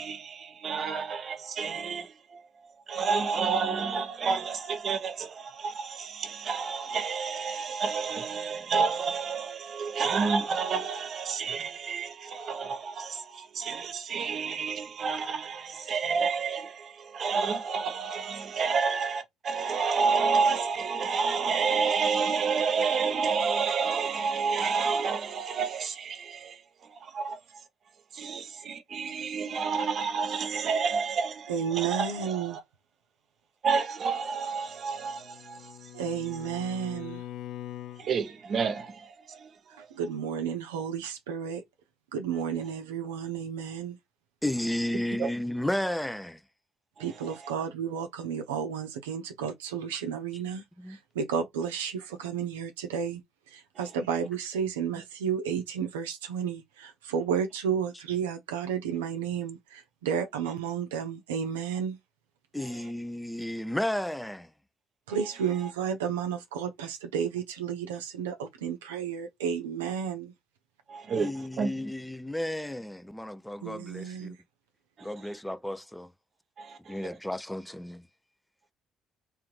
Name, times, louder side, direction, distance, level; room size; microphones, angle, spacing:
voice 1, 0.0-27.6 28.1-32.6 33.6-35.9 38.0-39.9 45.2-45.3 62.7-62.8 70.9-71.3 71.6-71.7 75.0-75.1 76.6-77.1, right 5 dB, 50° right, 0.9 m, -30 dB
voice 2, 31.5-32.6 35.9-37.3 39.7-41.6 42.1-44.0 47.0-53.2 53.5-62.0 65.1-70.3 73.6-74.4, right 7 dB, 80° right, 0.5 m, -32 dB
Bowed string instrument, 34.7-38.1, left 12 dB, 65° left, 0.4 m, -43 dB
voice 3, 44.4-46.4 50.8-51.0 62.5-64.5 71.2-74.4 75.0-76.1 76.9-78.0, left 1 dB, 5° left, 0.5 m, -33 dB
3.5 x 3.1 x 3.1 m
hypercardioid pair, 50°, 0 cm